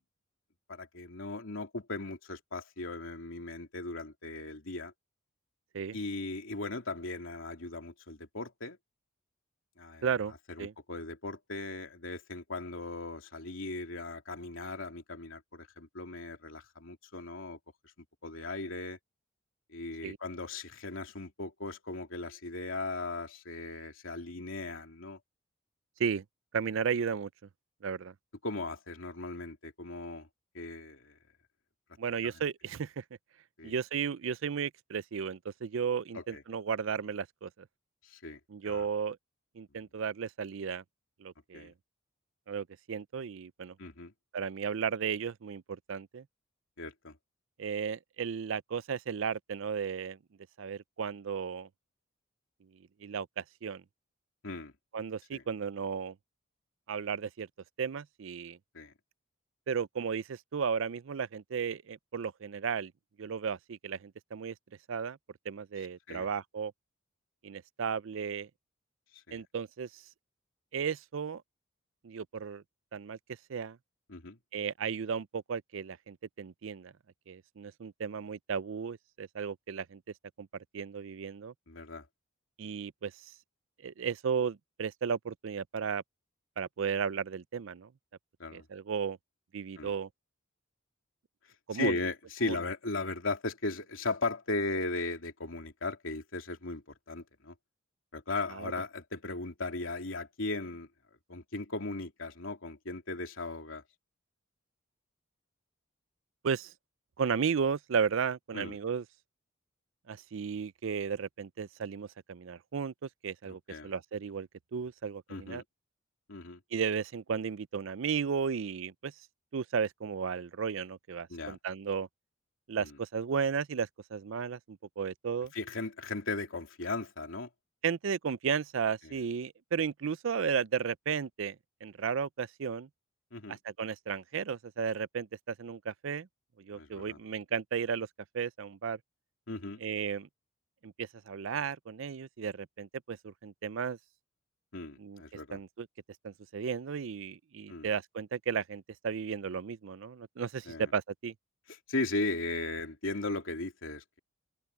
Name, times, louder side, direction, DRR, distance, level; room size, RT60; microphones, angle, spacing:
voice 1, 0.7-4.9 5.9-8.8 9.8-10.1 10.5-17.6 18.2-19.0 19.7-25.2 28.4-30.3 30.5-31.2 32.2-32.4 33.6-33.7 36.1-36.4 38.0-38.4 38.6-38.9 41.5-41.7 43.8-44.1 46.8-47.1 54.4-54.7 55.3-55.4 58.7-58.9 65.8-66.3 69.3-69.4 74.1-74.4 81.7-82.1 88.4-88.6 89.8-89.9 91.7-97.5 98.1-100.9 101.3-103.8 108.5-108.8 113.7-113.9 115.3-115.6 116.3-116.6 121.3-121.6 122.8-122.9 125.5-127.5 129.0-129.2 133.3-133.6 136.7-137.2 139.5-139.8 144.7-145.6 147.7-147.9 150.7-150.9 151.7-154.2, left 2 dB, 70° left, 3.1 m, -37 dB
voice 2, 10.0-10.3 10.6-10.7 20.0-20.2 26.0-26.2 26.5-27.3 27.8-28.1 32.0-33.0 33.6-37.5 38.5-39.2 39.6-40.8 41.2-41.7 42.5-43.7 44.3-46.2 47.6-50.2 50.6-51.7 53.0-53.8 54.9-56.1 56.9-57.5 57.8-58.6 59.7-62.9 63.2-64.5 64.9-65.2 65.5-66.7 67.4-68.5 69.3-69.9 70.7-71.4 72.0-72.6 72.9-73.2 73.5-73.8 74.5-76.9 77.3-80.0 80.4-80.5 80.7-81.5 82.6-83.1 83.8-86.0 86.6-87.9 88.5-89.2 89.5-90.1 91.7-92.0 92.4-92.6 98.6-98.7 106.4-106.7 107.2-109.0 110.1-112.9 113.2-115.6 116.7-119.1 119.5-122.1 122.7-125.5 127.8-131.6 131.8-132.9 133.5-136.3 136.6-138.1 138.3-139.0 139.8-140.3 140.8-144.0 145.0-145.2 145.5-145.9 146.2-151.3, right 6 dB, 70° right, 0.4 m, -34 dB
open air
head